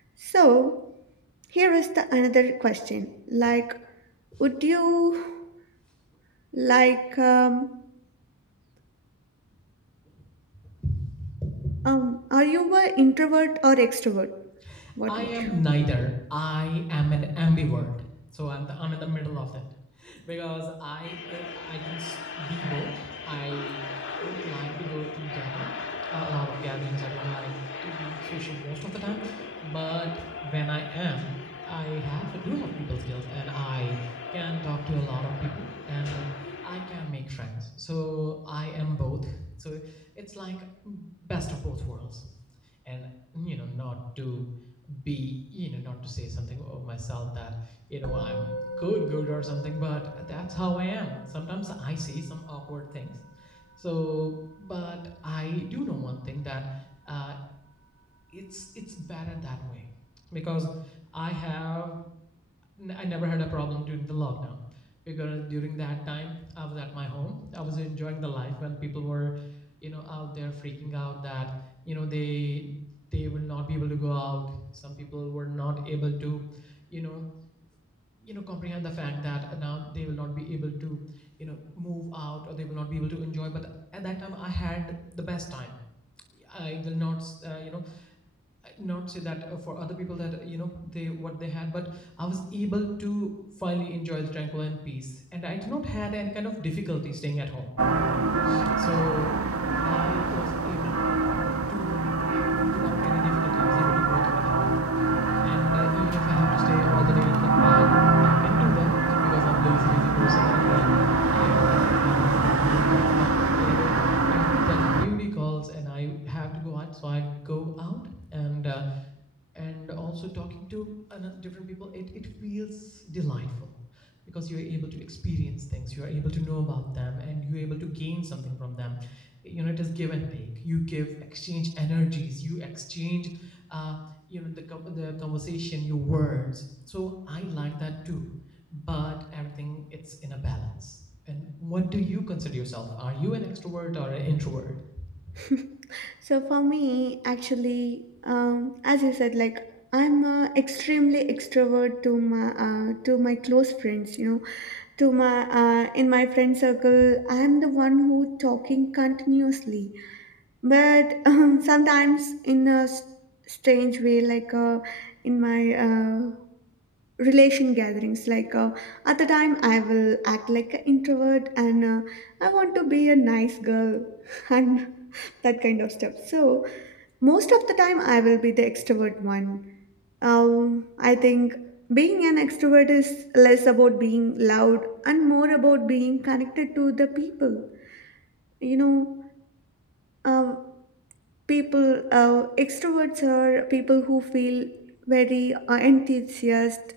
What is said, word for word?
So, here is the another question. Like, would you like um, um are you a introvert or extrovert? What I would you? am neither. I am an ambivert. So I'm the, I'm in the middle of it because I uh, I can s- be both. I don't like to go to gathering, a lot of gatherings. I don't like to be social most of the time, but when I am, I have I do have people skills and I can talk to a lot of people and I can make friends. So I am both. So it's like best of both worlds. And you know, not to be, you know, not to say something of myself that, you know, I'm good good or something, but that's how I am. Sometimes I say some awkward things. So but I do know one thing, that uh it's it's better that way, because i have n- I never had a problem during the lockdown, because during that time I was at my home. I was enjoying the life when people were, you know, out there freaking out that, you know, they they will not be able to go out. Some people were not able to, you know, you know comprehend the fact that now they will not be able to, you know, move out, or they will not be able to enjoy. But at that time I had the best time. I will not uh, you know I- not say that uh, for other people that, you know, they what they had, but I was able to finally enjoy the tranquil and peace, and I did not had any kind of difficulty staying at home. So I was able to, without any difficulty, I was able to go through with life. And uh, even if I have to stay all the day in the park, I can do that because I'm lazy lazy person, and uh, I am uh, whenever if the duty calls and I have to go out, so I go out. And uh, and also talking to ano- different people, it, it feels delightful, because you're able to experience things, you're able to know about them, and you're able to gain something from them. You know, it is give and take. You give exchange energies, you exchange uh you know the co- the conversation, your words. So I like that too, but everything, it's in a balance. And what do you consider yourself? Are you an extrovert or an introvert? So for me, actually, um, as you said, like I'm uh, extremely extrovert to my uh, to my close friends. You know, to my uh, in my friend circle, I'm the one who talking continuously. But um, sometimes in a s- strange way, like uh, in my uh, relation gatherings, like uh, at the time I will act like an introvert and uh, I want to be a nice girl and that kind of stuff. So most of the time I will be the extrovert one. um, I think being an extrovert is less about being loud and more about being connected to the people, you know. um, People uh, extroverts are people who feel very uh, enthusiastic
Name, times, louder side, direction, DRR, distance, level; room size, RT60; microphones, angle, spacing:
voice 1, 0.2-0.8 1.5-3.7 4.4-5.4 6.5-7.7 11.8-14.3 15.0-15.3 145.4-145.6 145.9-149.6 149.9-160.2 160.6-163.0 163.6-166.3 167.2-174.9 175.1-176.8 177.2-179.6 180.2-181.6 181.9-187.6 187.9-188.0 188.6-189.1 190.2-190.6 191.5-194.7 195.1-196.8, right 2 dB, 50° right, 10 dB, 1.5 m, -21 dB
voice 2, 10.8-11.8 14.6-18.0 18.3-19.6 20.0-23.8 24.2-25.7 26.1-27.5 27.8-30.1 30.4-31.3 31.7-40.0 40.3-40.5 40.8-42.2 42.8-43.1 43.3-44.4 44.9-48.5 48.8-53.1 53.4-57.4 58.3-59.9 60.3-62.0 62.8-64.6 65.1-69.5 69.8-71.5 71.9-72.8 73.1-77.3 78.2-81.0 81.4-83.6 83.9-85.8 86.4-88.1 88.6-93.3 93.6-97.7 98.4-99.3 99.8-101.0 101.7-102.0 102.3-105.1 105.4-108.9 109.2-113.3 113.6-118.0 118.3-119.1 119.5-122.0 122.4-124.1 124.3-134.0 134.3-138.2 138.7-141.0 141.3-144.7 145.3-145.4, equal, 5° left, 3 dB, 4.3 m, -32 dB
sound 1, 21.0-37.1, left 4 dB, 55° left, 1.8 m, -37 dB
Musical instrument, 48.0-57.6, equal, 70° right, 7.1 m, -40 dB
sound 2, 97.8-115.1, right 3 dB, 90° right, 1.7 m, -23 dB
24.0 x 21.5 x 5.1 m, 0.74 s
head